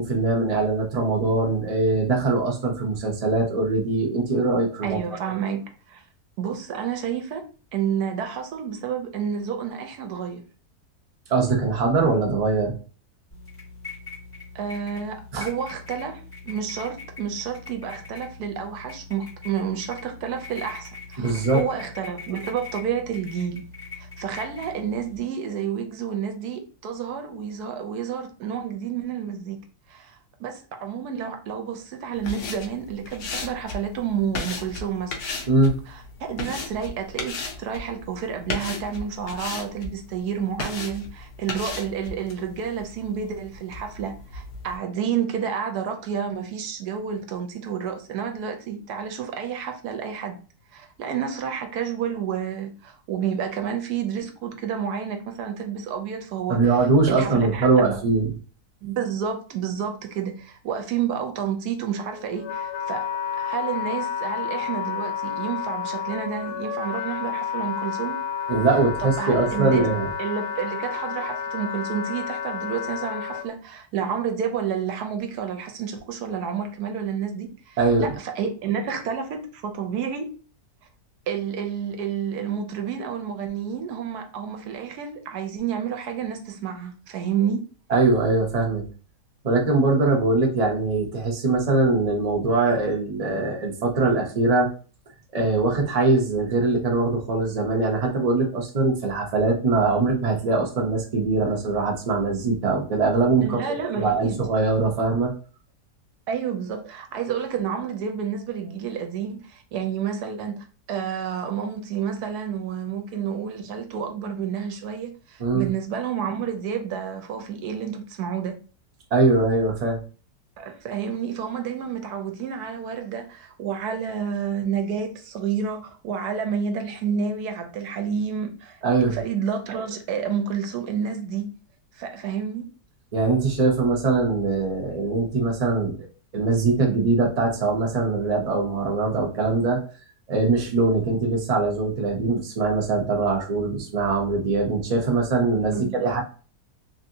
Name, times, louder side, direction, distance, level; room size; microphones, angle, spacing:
voice 1, 0.0-5.0 11.3-12.7 15.3-15.5 21.2-21.6 35.5-35.8 56.5-58.3 68.5-70.1 77.8-78.1 87.9-88.9 89.4-94.7 95.3-103.6 104.0-105.3 115.4-115.7 119.1-120.0 128.8-129.2 133.1-136.1 136.3-139.8 140.3-146.2, right 3 dB, 45° right, 0.5 m, -22 dB
voice 2, 4.8-6.0 6.4-7.4 7.7-10.4 14.5-23.6 24.0-29.6 29.9-35.2 35.9-50.4 50.7-56.6 57.1-57.9 58.8-63.1 63.4-68.2 69.0-69.9 70.2-80.3 81.3-87.6 103.4-104.4 106.3-118.5 120.6-128.8 129.1-131.6 131.9-132.7 145.7-146.1, right 7 dB, 75° right, 1.1 m, -30 dB
sound 1, 13.3-25.2, left 4 dB, 25° left, 1.6 m, -41 dB
sound 2, 32.1-44.8, left 3 dB, 90° left, 1.3 m, -36 dB
Wind instrument woodwind instrument, 61.8-73.5, left 7 dB, 70° left, 0.9 m, -30 dB
3.3 x 2.6 x 2.6 m
omnidirectional pair, 1.8 m